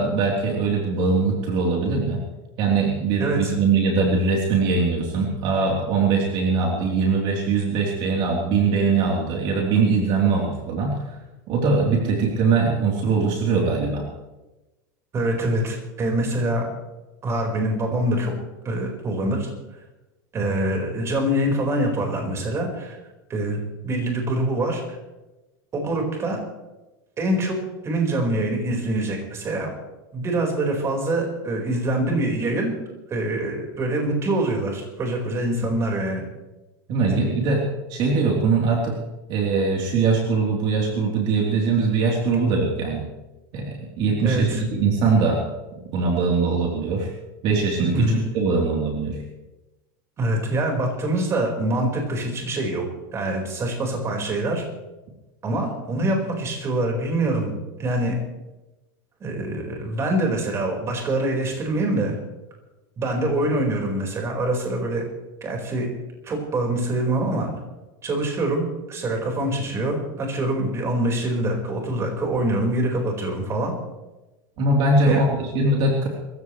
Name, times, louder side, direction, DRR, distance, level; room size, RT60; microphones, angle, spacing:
voice 1, 0.0-2.2 2.6-11.2 11.5-14.1 36.9-37.6 37.9-39.0 39.3-43.0 43.5-45.4 45.9-47.1 47.4-49.2 74.6-76.1, right 4 dB, 45° right, -2 dB, 3.6 m, -21 dB
voice 2, 3.2-3.5 15.1-16.7 17.2-18.3 18.6-19.5 20.3-23.0 23.3-23.6 23.8-24.8 25.7-26.4 27.2-27.6 27.8-29.7 30.1-32.7 33.1-36.2 37.1-37.2 44.2-44.6 47.9-48.2 50.2-52.8 53.1-54.6 55.4-58.2 59.2-62.2 63.0-65.0 65.4-65.9 66.2-67.5 68.0-73.7 75.0-75.2, right 1 dB, 25° right, 1 dB, 4.9 m, -24 dB
27.5 x 15.5 x 3.3 m, 1.1 s
supercardioid pair, 145°, 11 cm